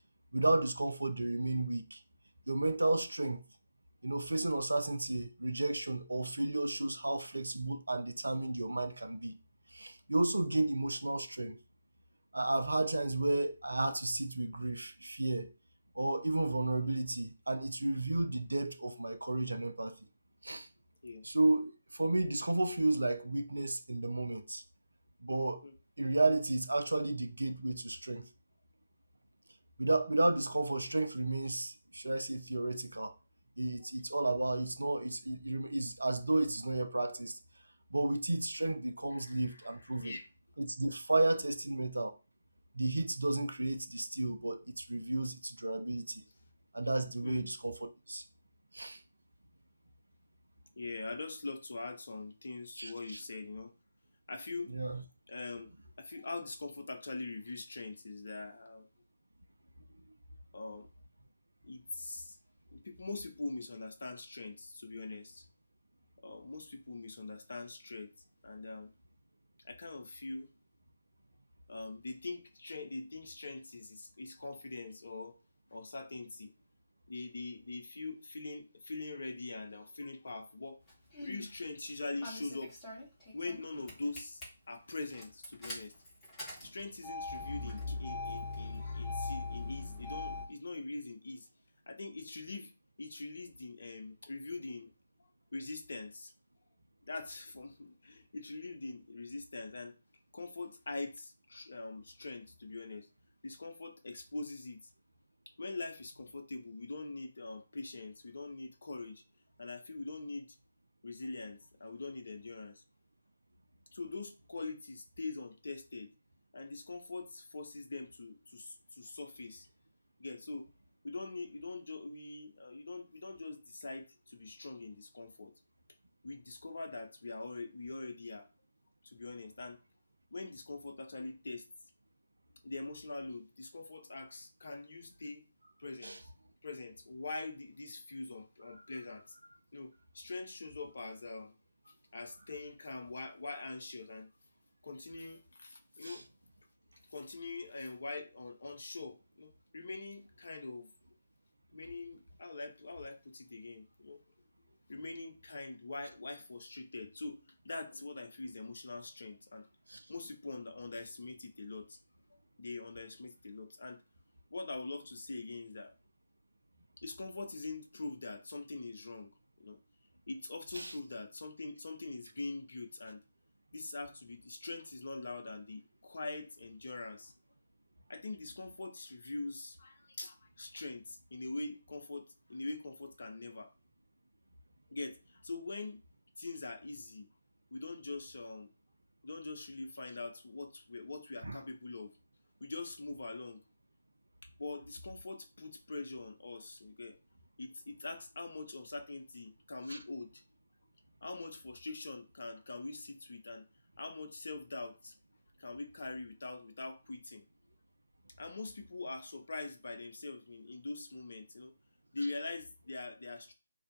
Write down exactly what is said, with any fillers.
Without discomfort, they remain weak. Your mental strength, you know, facing uncertainty, rejection, or failure shows how flexible and determined your mind can be. You also gain emotional strength. I- I've had times where I had to sit with grief, fear, or even vulnerability, and it revealed the depth of my courage and empathy. Yeah. So for me, discomfort feels like weakness in the moment, but Mm. in reality, it's actually the gateway to strength. Without without discomfort, strength remains, should I say, theoretical. It's it's all about, it's not it's it, it remains it's as though it is not yet practiced. But with it, strength becomes lived and proven. It's the fire testing metal. The heat doesn't create the steel, but it reveals its durability, and that's the way Mm. discomfort is. Yeah, I just love to add some things to what you said. You know, I feel Yeah. um, I feel how discomfort actually reveals strength is that uh, um, it's people. Most people misunderstand strength. To be honest, uh, most people misunderstand strength, and um, I kind of feel um, they think strength. They think strength is, is, is confidence or or certainty. They, they, they feel feeling feeling ready and uh, feeling powerful. But real strength usually On shows Pacific up started. Take when one. none of those are present. To be honest, strength isn't revealed in in in in in, se- in ease. They don't. It's not released in ease. I think it's relieved. It's released in um, revealed in resistance. That's from it's relieved in resistance, and comfort hides um, strength. To be honest, discomfort exposes it. When life is comfortable, we don't need um, patience, we don't need courage, and I feel we don't need resilience, and we don't need endurance. So those qualities stays untested, and discomfort forces them to to to surface. Yeah, so we don't need we don't ju- we uh, you don't we don't just decide to be strong in discomfort. We discover that we are already we already are. To be honest, and when discomfort actually tests the emotional load, discomfort asks, can you stay present? Present. Why th- this feels un- unpleasant? You know, strength shows up as um, as staying calm while, while anxious and continuing, you know, continuing and while on unsure. You know, remaining kind of remaining. How will I how will I put it again? You know, remaining kind while while frustrated. So that's what I feel is emotional strength, and most people under, underestimate it a lot. They underestimate it a lot. And what I would love to say again is that discomfort isn't proof that something is wrong. You know, it's often proof that something something is being built, and this has to be the strength is not loud and the quiet endurance. I think discomfort reveals strength in a way comfort in a way comfort can never get. So when things are easy, we don't just um we don't just really find out what we what we are capable of. We just move along. But discomfort puts pressure on us. Okay, it it asks how much uncertainty can we hold, how much frustration can can we sit with, and how much self doubt can we carry without without quitting. And most people are surprised by themselves in, in those moments. You know, they realize they are they are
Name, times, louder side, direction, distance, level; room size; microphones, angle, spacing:
voice 1, 0.3-2.0 2.5-3.4 4.0-9.4 9.7-11.6 12.3-15.5 16.0-20.0 20.4-20.7 21.2-24.6 25.2-25.6 26.0-28.3 29.8-33.1 33.6-37.4 37.9-40.2 40.6-42.1 42.7-46.2 46.7-48.2 48.7-49.0 52.8-53.2 54.7-55.0 136.0-136.2 146.0-146.2 159.9-160.0 170.7-170.9 191.4-191.6 199.9-200.0, right 2 dB, 75° right, 0.4 m, -32 dB
voice 2, 39.1-40.3 47.2-47.4 50.8-53.7 54.3-54.7 55.3-55.7 56.0-58.9 60.5-60.9 61.6-62.4 62.7-65.5 66.2-68.1 68.4-68.9 69.6-70.5 71.7-75.4 75.7-76.5 77.1-80.8 81.2-82.8 83.3-84.4 84.7-85.9 86.6-91.5 91.9-92.7 93.0-94.9 95.5-96.3 97.0-99.9 100.3-103.1 103.4-104.9 105.6-109.2 109.6-110.6 111.0-112.8 113.9-116.1 116.5-119.7 120.2-120.7 121.0-125.5 126.2-128.5 129.0-129.8 130.3-131.6 132.5-135.5 135.8-136.3 136.6-139.4 139.7-141.5 142.1-144.3 144.8-146.2 147.1-150.9 151.7-154.2 154.9-159.7 160.1-162.0 162.6-164.0 164.5-165.9 167.0-169.3 169.6-169.8 170.3-173.2 173.7-177.3 178.1-183.7 184.9-186.0 186.4-187.3 187.7-188.7 189.2-192.1 192.6-193.6 194.6-197.2 197.6-200.4 201.2-203.6 204.0-205.1 205.6-207.4 208.4-211.7 212.1-213.5, left 3 dB, 55° left, 0.6 m, -43 dB
Engine starting, 80.9-81.5 82.2-83.6 83.9-84.4 85.1-90.4, left 3 dB, 10° left, 1.1 m, -40 dB
2.4 x 2.2 x 3.7 m
figure-of-eight pair, 145°, 0 cm